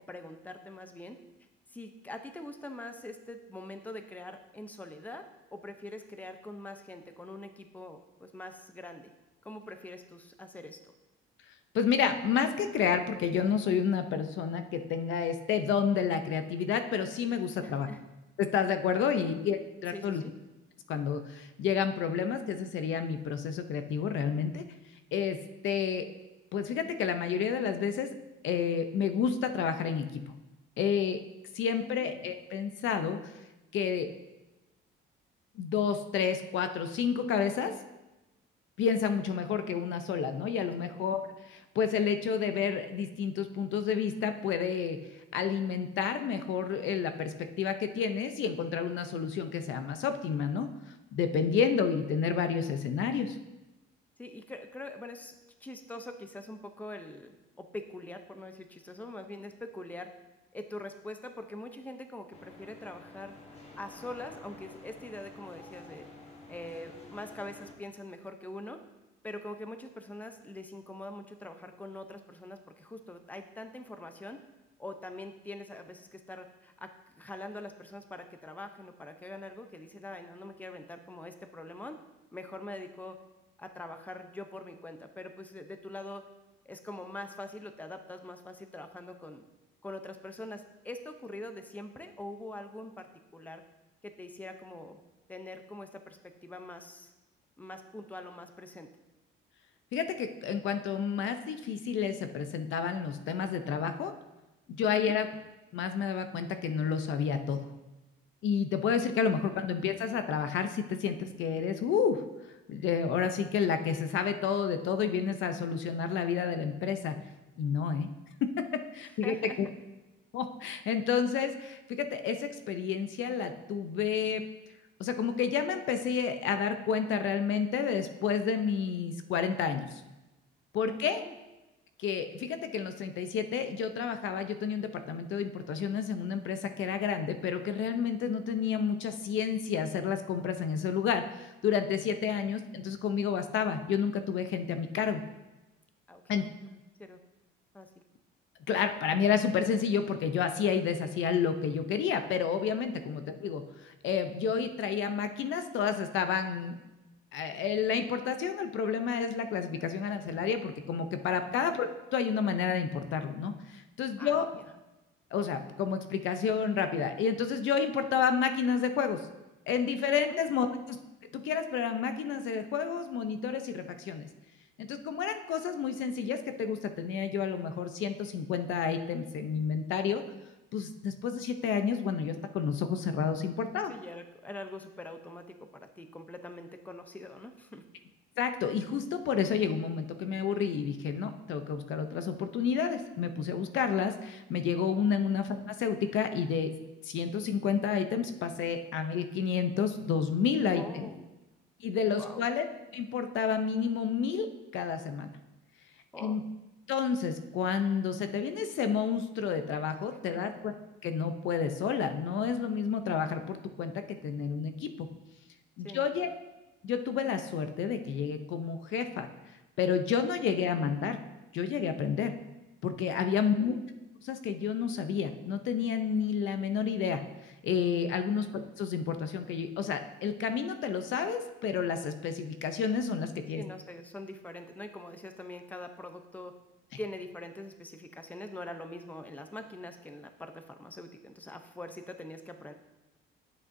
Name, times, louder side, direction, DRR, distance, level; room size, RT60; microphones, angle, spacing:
voice 1, 0.1-1.2 1.7-5.2 5.5-9.1 9.4-10.9 17.6-18.0 19.1-19.3 19.9-20.4 31.8-32.1 40.8-40.9 54.2-60.1 60.5-63.3 63.8-66.1 66.5-68.8 69.2-74.4 74.8-82.0 82.3-83.2 83.6-86.2 86.7-89.4 89.8-93.6 94.0-95.0 95.3-97.1 97.6-98.9 104.9-105.2 119.0-119.6 131.0-131.3 146.1-147.2 147.7-147.9 161.4-161.6 164.2-164.7 170.3-170.8 183.9-187.8 200.7-201.3 202.2-202.4 206.1-206.4 210.3-210.4 215.8-216.3 223.6-223.8 228.4-228.5 233.5-236.5 237.0-242.7, left 1 dB, 10° left, 7 dB, 0.6 m, -44 dB
voice 2, 11.7-17.9 18.4-20.2 20.9-24.6 25.1-25.4 25.6-26.1 26.5-28.1 28.4-30.2 30.8-31.2 31.5-33.3 33.7-34.1 35.6-37.7 38.8-45.0 45.3-50.7 51.1-53.4 99.9-104.1 104.7-105.3 105.7-107.6 108.4-112.2 112.7-117.2 117.6-118.1 118.4-118.7 118.9-119.5 120.3-124.5 125.0-130.0 130.7-131.2 132.0-145.2 146.3-146.4 148.7-156.8 157.3-164.5 165.3-169.2 169.7-171.0 171.3-174.3 174.8-180.2 180.7-183.9 188.4-196.7 197.1-201.1 201.8-202.6 202.9-204.5 204.7-205.3 206.2-206.4 206.9-210.7 211.0-215.1 215.8-216.3 216.8-219.3 219.8-221.2 221.5-222.3 222.8-223.8 224.2-233.6, left 7 dB, 70° left, 9 dB, 0.6 m, -30 dB
sound 1, 62.3-67.7, left 2 dB, 30° left, 1.2 m, -50 dB
10.5 x 6.1 x 2.6 m, 1.0 s
cardioid pair, 110°, 20 cm